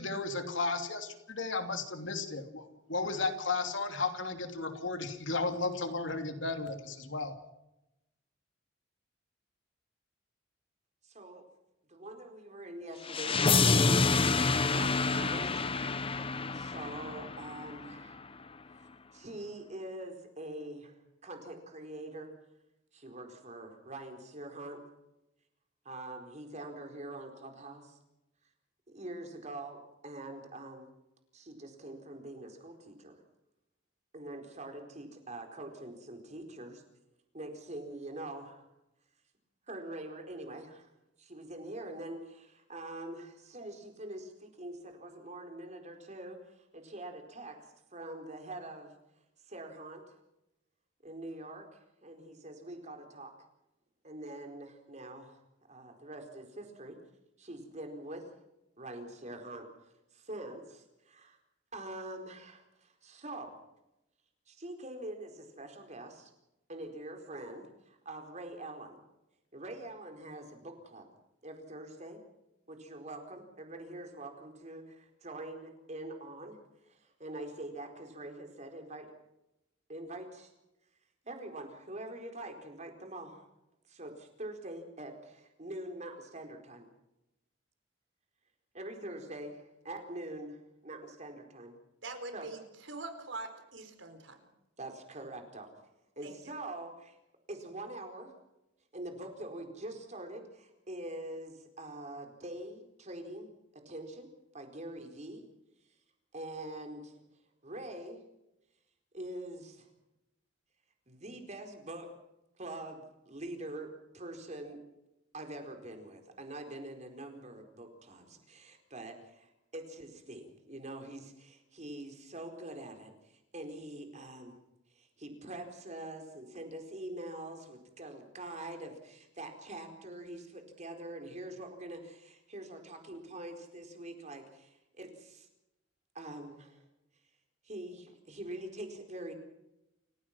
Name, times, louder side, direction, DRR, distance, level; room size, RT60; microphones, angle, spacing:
voice 1, 0.0-7.4, left 3 dB, 80° left, 6 dB, 3.0 m, -34 dB
voice 2, 11.0-11.5 11.9-15.6 16.5-18.2 18.7-21.0 21.2-22.3 22.9-24.8 25.8-28.0 28.9-30.9 31.3-33.2 34.1-36.8 37.3-38.6 39.7-40.9 41.2-48.9 49.5-50.0 51.0-53.3 54.0-55.4 55.7-57.0 57.4-58.3 58.8-59.7 60.1-61.4 61.7-63.5 64.5-66.3 66.7-69.0 69.5-71.1 71.4-72.2 72.7-76.6 76.8-79.1 79.9-80.5 81.2-83.4 83.9-86.9 88.7-91.8 92.3-92.5 94.8-95.7 96.2-97.2 97.5-98.3 98.9-103.5 103.8-105.4 106.3-107.1 107.6-108.2 109.1-109.9 111.1-112.1 112.6-114.8 115.3-124.6 124.9-135.5 136.1-136.8 137.6-139.3, right 1 dB, 40° right, 4 dB, 4.4 m, -44 dB
sound 1, 13.1-18.0, left 4 dB, 30° left, 0.9 m, -28 dB
voice 3, 92.0-94.5 96.2-96.4, right 2 dB, 80° right, 8 dB, 4.5 m, -43 dB
29.0 x 16.5 x 6.0 m, 0.89 s
head